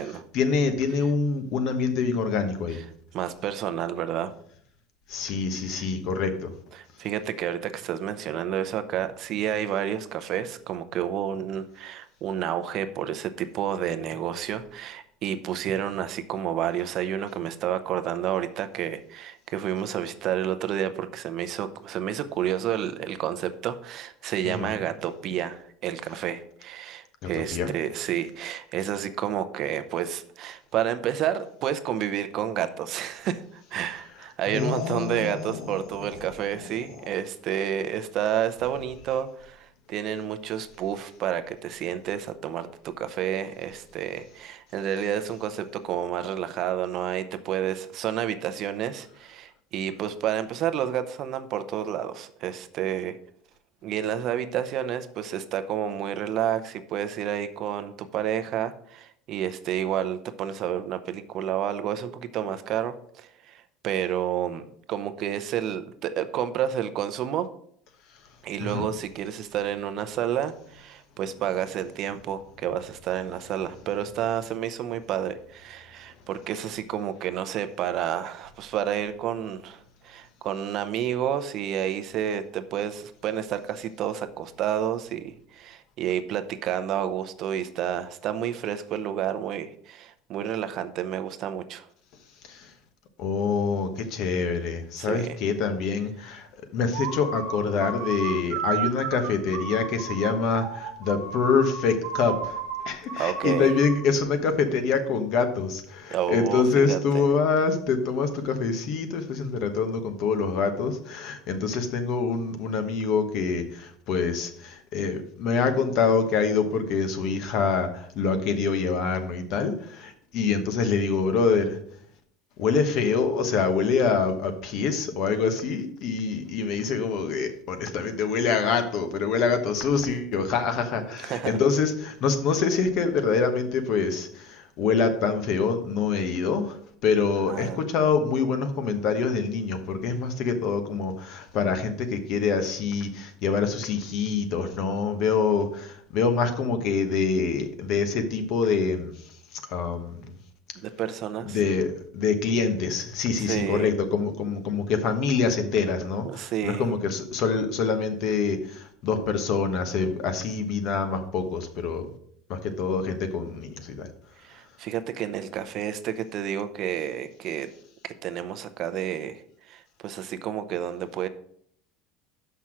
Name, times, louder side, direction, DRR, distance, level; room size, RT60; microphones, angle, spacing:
voice 1, 0.3-2.8 5.1-6.5 24.4-24.7 27.2-27.7 34.5-36.1 36.5-36.6 37.0-37.1 68.6-68.8 92.4-92.7 93.2-102.6 102.8-121.8 122.6-136.8 137.0-149.1 149.5-150.4 151.4-162.1 162.5-164.1, left 5 dB, 55° left, 8 dB, 1.1 m, -25 dB
voice 2, 3.1-4.3 5.7-5.9 6.7-53.2 53.8-67.5 68.4-91.9 95.0-95.3 103.2-103.7 106.1-107.2 131.2-131.6 137.5-137.8 150.8-151.6 153.4-153.9 156.2-156.9 164.4-167.7 168.0-171.3, right 10 dB, 50° right, 10 dB, 0.7 m, -30 dB
sound 1, 96.9-104.1, right 6 dB, 75° right, 1.1 m, -33 dB
6.2 x 5.7 x 6.0 m, 0.65 s
supercardioid pair, 130°, 0 cm